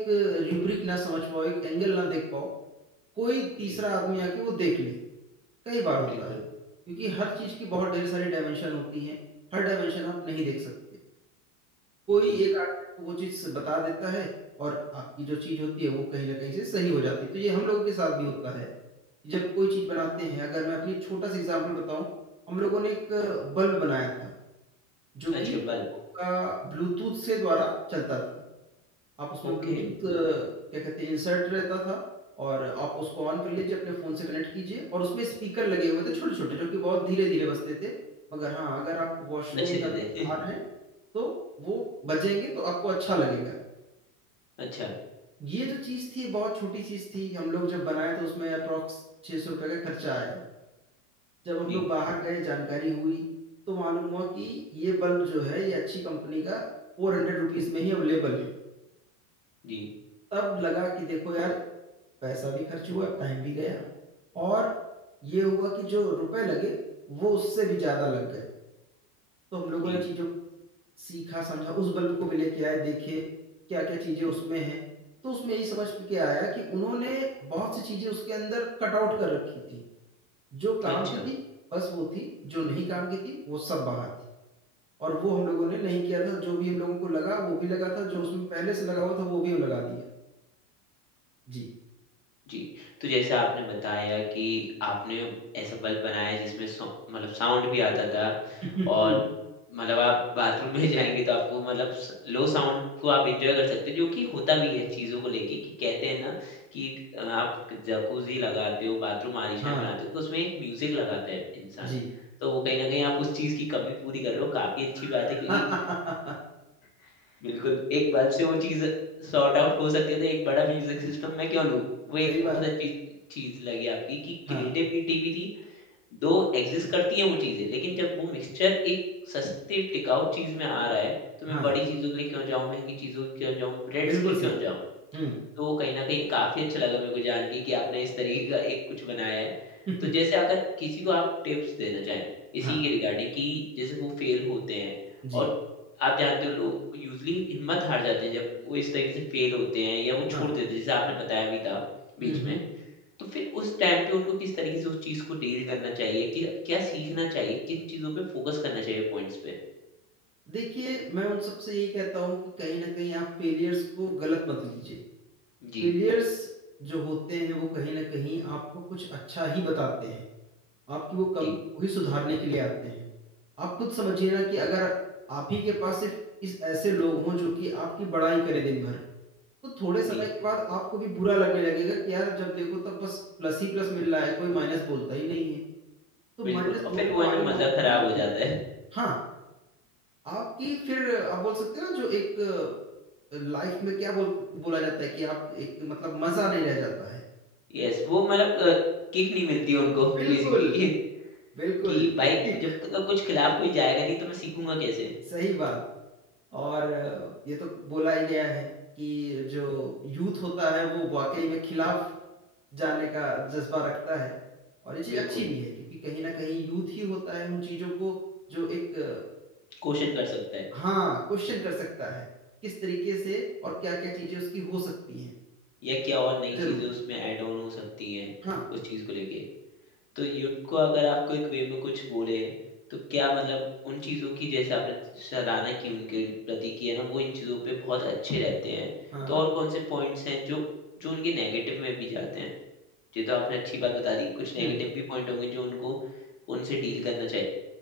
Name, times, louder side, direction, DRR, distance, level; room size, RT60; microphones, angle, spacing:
voice 1, 0.0-2.5 3.2-5.0 5.6-6.4 6.9-9.2 9.5-10.7 12.1-14.3 14.6-18.7 19.2-22.1 22.5-24.3 25.1-25.6 26.1-28.4 29.2-32.0 32.4-37.9 38.3-39.9 40.2-40.6 41.1-43.6 45.4-50.4 51.4-53.2 53.7-56.7 57.0-58.5 60.3-61.6 62.2-63.8 64.3-64.7 65.2-66.8 67.1-68.5 69.5-70.2 71.0-73.3 73.7-74.8 75.2-79.8 80.5-81.3 81.7-84.1 85.0-90.0 91.5-91.7 98.6-99.2 109.6-109.9 111.8-112.1 114.9-116.3 122.2-122.6 124.5-124.7 131.5-131.7 134.0-134.5 135.1-135.4 139.9-140.1 142.6-142.8 145.2-145.4 150.3-150.5 152.2-152.6 160.5-165.0 165.8-166.5 166.8-168.6 168.9-170.2 170.9-173.1 173.6-174.9 175.3-176.2 176.4-179.0 179.6-185.6 186.4-187.6 187.9-188.3 188.9-189.2 190.2-192.7 193.3-197.2 200.2-200.8 201.5-202.1 202.4-202.5 205.3-205.8 206.5-208.7 209.0-212.1 212.7-214.3 214.8-215.7 216.0-218.1 218.5-219.2 220.7-222.2 222.6-225.3 226.5-226.9 228.4-228.6 239.1-239.4 244.6-244.8, right 2 dB, 15° right, -6 dB, 0.5 m, -29 dB
voice 2, 25.3-25.8 29.4-29.8 39.5-40.3 44.6-44.9 51.6-51.8 59.6-59.9 69.8-70.0 80.8-81.2 92.5-99.2 99.7-111.9 112.4-115.6 117.4-118.9 119.2-122.9 123.4-125.5 126.1-128.9 129.3-131.1 131.4-134.7 135.6-139.8 140.1-142.3 142.5-144.9 145.3-145.5 146.0-151.8 152.2-152.6 153.3-159.5 165.6-165.9 171.4-171.5 180.1-180.3 186.4-188.6 197.7-198.8 199.1-200.9 201.9-205.1 215.1-215.5 219.8-220.7 225.8-228.3 228.9-229.4 230.2-232.5 232.9-238.9 239.3-240.6 241.0-242.5 243.1-245.9 246.5-247.4, left 3 dB, 60° left, -1 dB, 1.1 m, -28 dB
3.6 x 2.8 x 2.5 m, 0.99 s
supercardioid pair, 130°, 44 cm